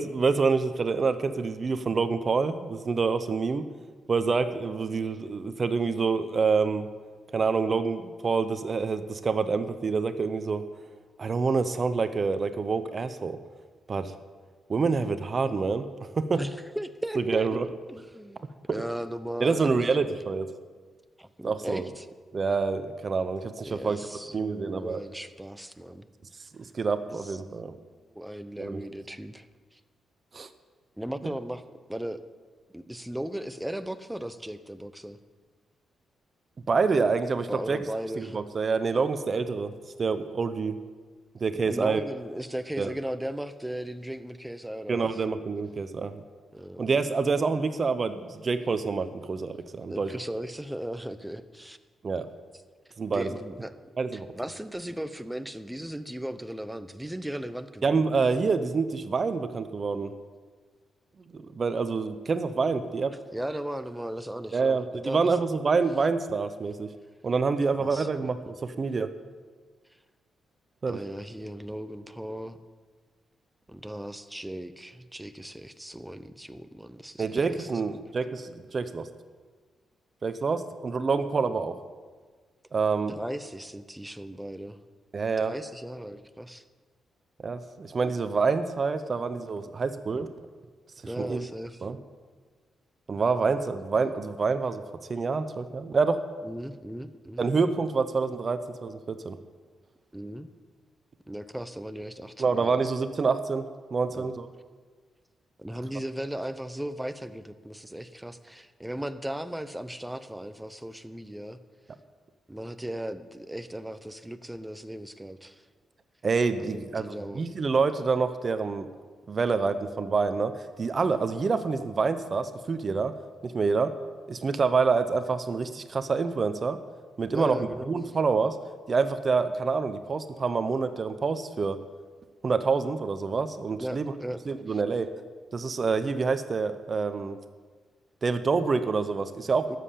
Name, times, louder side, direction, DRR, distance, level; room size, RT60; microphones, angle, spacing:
voice 1, 0.0-3.7 4.1-6.9 7.3-10.6 11.2-13.4 13.9-14.1 14.7-16.4 17.2-17.6 18.7-18.8 19.4-20.5 21.4-21.9 22.3-24.0 24.3-25.0 26.7-27.8 28.6-28.8 30.3-30.5 36.7-37.8 38.2-39.7 40.0-40.8 41.4-42.0 42.8-42.9 44.9-46.2 46.8-50.1 52.0-52.3 53.0-53.3 54.0-54.3 57.8-60.1 61.3-63.1 64.5-66.9 67.2-69.1 70.8-71.0 77.2-79.0 80.2-81.8 82.7-83.1 85.1-85.5 87.4-90.3 91.2-91.4 91.8-92.0 93.1-94.8 95.1-96.2 97.4-99.4 102.4-103.7 103.9-104.5 116.2-118.9 119.3-123.1 123.4-123.9 124.3-126.8 127.2-128.6 128.9-131.8 132.4-134.1 134.5-135.1 135.5-137.4 138.2-139.8, right 4 dB, 40° right, 11 dB, 0.7 m, -27 dB
voice 2, 16.3-17.6 17.9-19.7 20.0-20.1 21.2-22.1 23.6-26.1 27.1-29.8 31.0-32.2 32.7-35.2 37.5-38.4 41.7-45.2 46.5-46.9 49.9-51.8 53.1-53.8 54.1-58.1 63.3-65.4 67.8-68.1 69.9-70.0 70.9-72.6 73.7-78.0 83.1-84.8 85.4-86.6 91.0-91.9 96.4-97.5 100.1-100.5 101.3-102.9 104.1-104.3 105.6-111.6 112.5-115.7 116.6-117.4 127.3-127.9 133.8-134.4 134.7-134.8 139.7-139.8, right 1 dB, 5° right, 12 dB, 0.7 m, -37 dB
13.0 x 7.6 x 8.4 m, 1.5 s
cardioid pair, 100°, 0 cm